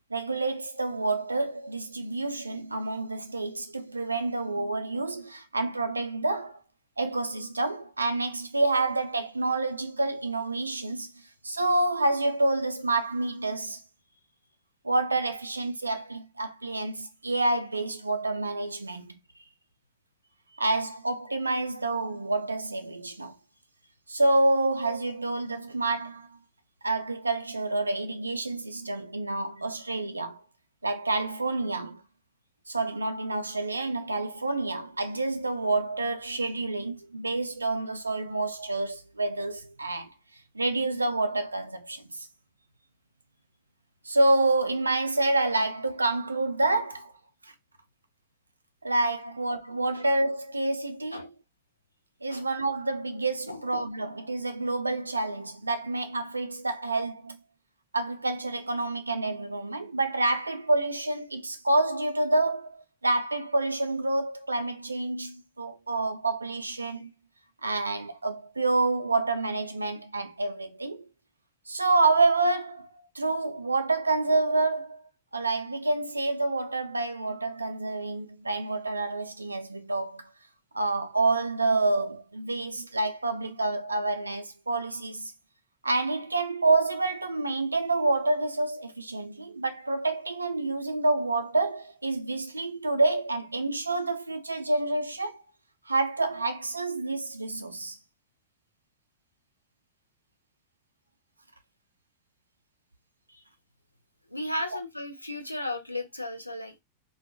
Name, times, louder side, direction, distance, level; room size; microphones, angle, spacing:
voice 1, 0.1-6.6 7.0-11.1 11.4-13.8 14.8-19.1 20.6-23.4 24.1-26.3 26.8-30.4 30.8-32.0 32.7-40.1 40.5-42.3 44.0-47.1 47.4-47.5 48.8-51.2 52.2-57.4 57.9-67.1 67.6-71.1 71.7-75.0 75.3-80.3 80.7-85.3 85.8-95.4 95.9-98.0, right 2 dB, 80° right, 0.4 m, -28 dB
voice 2, 104.3-106.8, left 1 dB, 90° left, 0.5 m, -35 dB
2.2 x 2.1 x 2.6 m
figure-of-eight pair, 90°, 0 cm